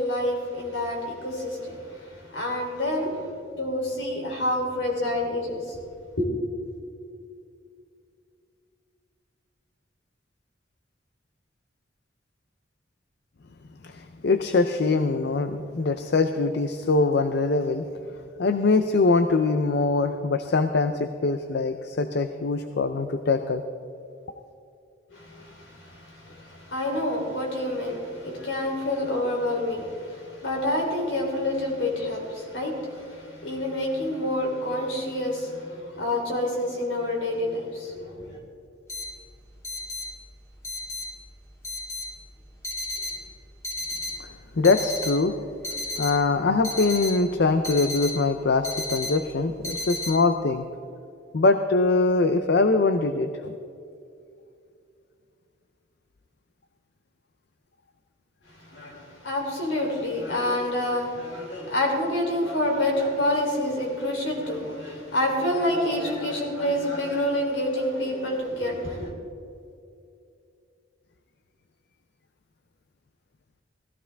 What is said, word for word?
life in that ecosystem and then to see how fragile it is. It's a shame, you know, that such beauty is so vulnerable. It makes you want to be more, but sometimes it feels like such a huge problem to tackle. I know what you mean. It can feel overwhelming. But I think every little bit helps, right? Even making more conscious uh, choices in our daily lives. That's true. Uh, I have been trying to reduce my plastic consumption. It's a small thing, but uh, if everyone did it, Absolutely, and uh, advocating for better policies is crucial too. I feel like education plays a big role in getting people together.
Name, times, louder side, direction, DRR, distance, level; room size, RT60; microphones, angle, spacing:
voice 1, 0.0-3.2 3.6-5.8 6.2-6.3 25.1-38.4 58.7-69.1, left 1 dB, 75° left, 0 dB, 3.2 m, -28 dB
voice 2, 13.8-17.8 18.4-23.6 44.2-44.3 44.6-45.4 46.0-50.6 51.3-53.5, left 3 dB, 60° left, 8 dB, 0.5 m, -23 dB
sound 1, 38.9-50.1, left 2 dB, 15° left, 2.2 m, -33 dB
17.5 x 14.5 x 3.4 m, 2.5 s
head